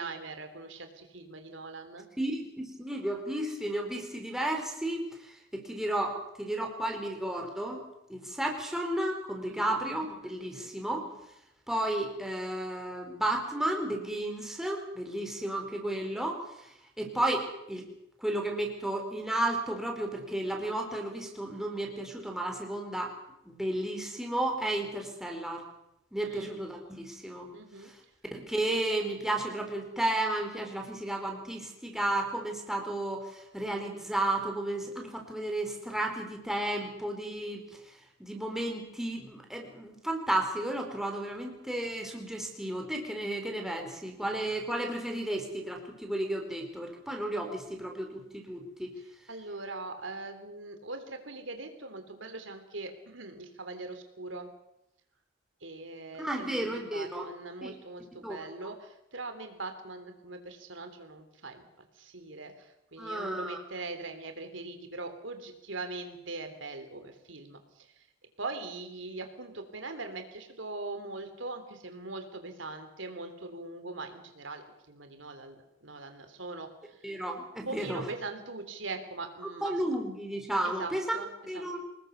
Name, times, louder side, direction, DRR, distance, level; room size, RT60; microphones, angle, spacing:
voice 1, 0.0-2.1 9.5-9.8 10.4-10.7 26.2-26.6 27.5-27.9 49.3-54.5 55.6-61.7 61.9-68.1 68.4-77.1 77.6-79.8 80.6-81.8, right 3 dB, 70° right, 7 dB, 3.4 m, -41 dB
voice 2, 2.2-7.8 8.1-11.1 11.7-17.8 18.2-23.1 23.4-25.6 26.1-27.5 27.8-27.9 28.3-48.9 56.2-57.3 57.6-57.7 58.2-58.4 63.0-63.6 77.0-78.0 79.6-81.8, right 1 dB, ahead, 1 dB, 4.5 m, -33 dB
26.0 x 20.5 x 6.9 m, 0.82 s
head